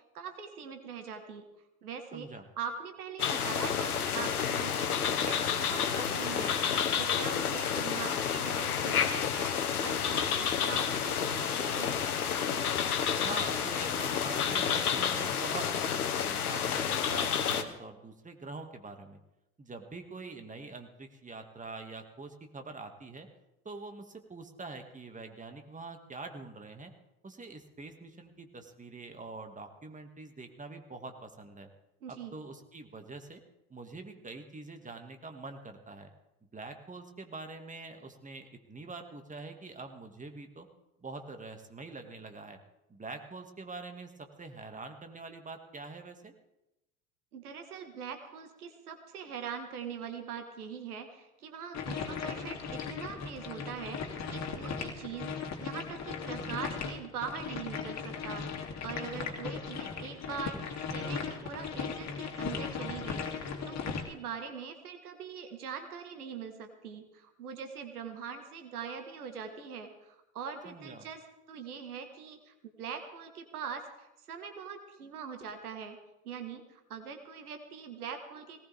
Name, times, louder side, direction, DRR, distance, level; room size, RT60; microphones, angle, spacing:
voice 1, 0.1-1.5 1.8-2.3 2.6-12.0 32.0-32.4 47.3-71.2 71.5-76.0 76.2-78.6, right 6 dB, 80° right, 6 dB, 1.8 m, -42 dB
voice 2, 2.1-2.4 13.2-19.2 19.6-23.3 23.6-26.9 27.2-31.7 32.1-33.4 33.7-36.1 36.4-40.7 41.0-42.6 42.9-46.3 59.2-59.3 70.6-71.1, right 3 dB, 15° right, 6 dB, 2.1 m, -45 dB
sound 1, 3.2-17.6, left 7 dB, 85° left, 1.2 m, -30 dB
sound 2, 51.7-64.0, left 5 dB, 35° left, 2.9 m, -37 dB
18.5 x 18.5 x 3.6 m, 0.90 s
hypercardioid pair, 65°, 44 cm